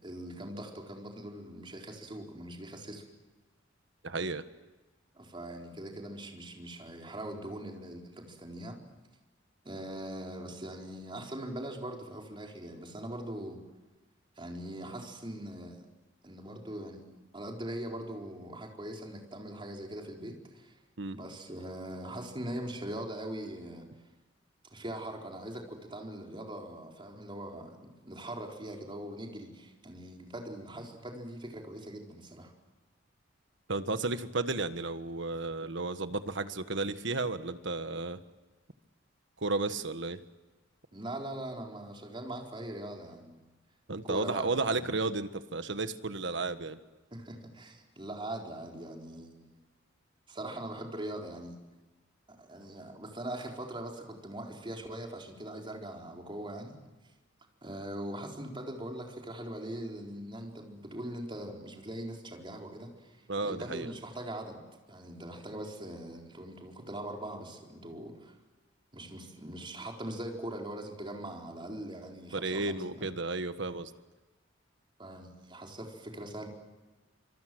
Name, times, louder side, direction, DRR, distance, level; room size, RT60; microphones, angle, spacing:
voice 1, 0.0-3.0 5.2-8.8 9.6-13.6 14.4-15.9 16.2-20.8 21.1-23.9 24.7-32.5 40.9-43.4 44.0-44.9 47.1-49.6 50.3-51.7 52.3-56.8 57.6-68.3 68.9-73.1 75.0-76.5, right 1 dB, 25° right, 1 dB, 4.3 m, -41 dB
voice 2, 4.0-4.4 21.0-21.2 33.7-38.2 39.4-40.2 43.9-46.8 63.3-63.9 72.3-73.9, right 3 dB, 70° right, 10 dB, 1.5 m, -33 dB
26.0 x 26.0 x 7.8 m, 1.2 s
head